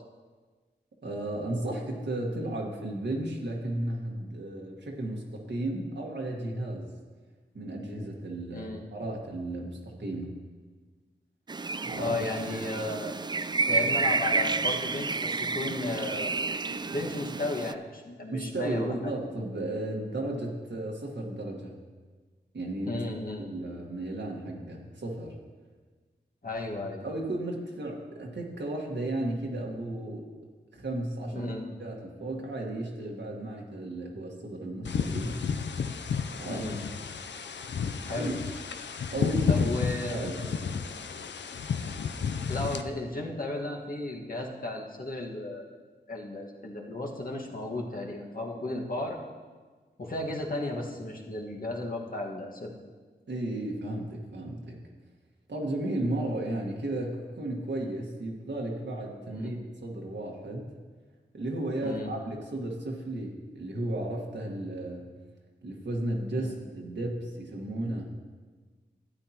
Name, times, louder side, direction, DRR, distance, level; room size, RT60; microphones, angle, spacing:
voice 1, 1.0-6.9 7.5-10.3 11.8-12.2 18.3-21.8 22.5-23.0 23.4-25.3 27.0-30.3 30.7-31.5 31.8-35.4 36.4-36.6 37.3-37.4 38.0-38.3 39.1-39.6 40.1-40.5 53.3-54.8 55.5-60.8 61.3-65.1 65.6-68.1, right 1 dB, 70° right, -1 dB, 1.6 m, -34 dB
voice 2, 8.5-8.8 12.0-13.1 13.7-16.3 16.7-19.1 22.8-23.5 26.4-27.0 31.3-31.6 36.4-36.8 38.1-38.3 39.5-40.6 42.5-45.7 46.1-49.2 50.0-52.7 59.3-59.6 61.8-62.1 66.3-66.5, left 2 dB, 50° left, -1 dB, 1.6 m, -34 dB
sound 1, 11.5-17.7, right 3 dB, 25° right, 0.3 m, -30 dB
sound 2, 34.8-42.8, left 6 dB, 70° left, 0.5 m, -31 dB
12.5 x 9.1 x 2.9 m, 1.4 s
cardioid pair, 40°, 19 cm